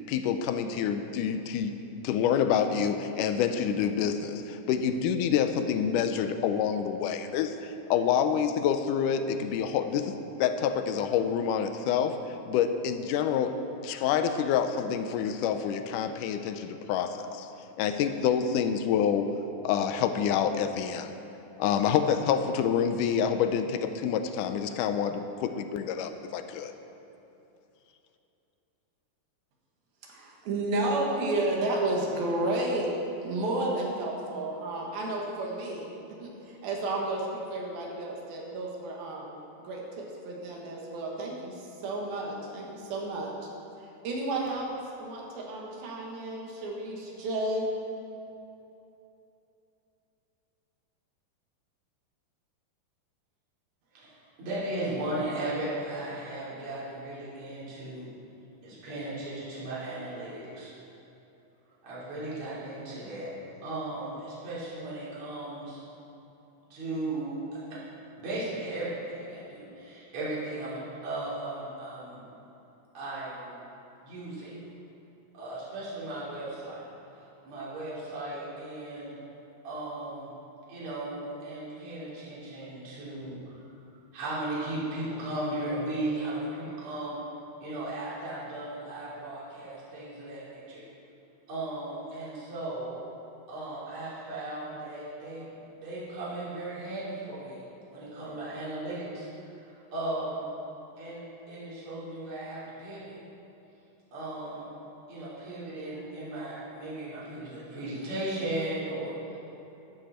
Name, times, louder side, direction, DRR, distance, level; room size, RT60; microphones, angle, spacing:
voice 1, 0.1-1.8 2.0-13.5 13.8-17.5 17.8-19.3 19.6-21.1 21.6-26.7, left 8 dB, 80° left, 8 dB, 1.9 m, -27 dB
voice 2, 30.1-32.9 33.2-35.9 36.2-39.3 39.6-43.3 44.0-44.7 45.0-47.7, right 2 dB, 80° right, -2 dB, 3.7 m, -32 dB
voice 3, 53.9-58.1 58.6-60.7 61.8-63.3 63.6-65.8 66.7-67.8 68.2-72.3 72.9-73.5 74.0-74.6 75.3-76.8 77.1-79.2 79.6-80.3 80.7-83.7 84.1-87.2 87.6-90.8 91.5-93.0 93.5-95.5 95.8-97.6 97.9-99.3 99.7-100.5 101.0-103.2 104.1-104.7 105.1-109.4, right 2 dB, 50° right, -8 dB, 4.4 m, -36 dB
13.5 x 13.0 x 4.4 m, 2.9 s
omnidirectional pair, 4.2 m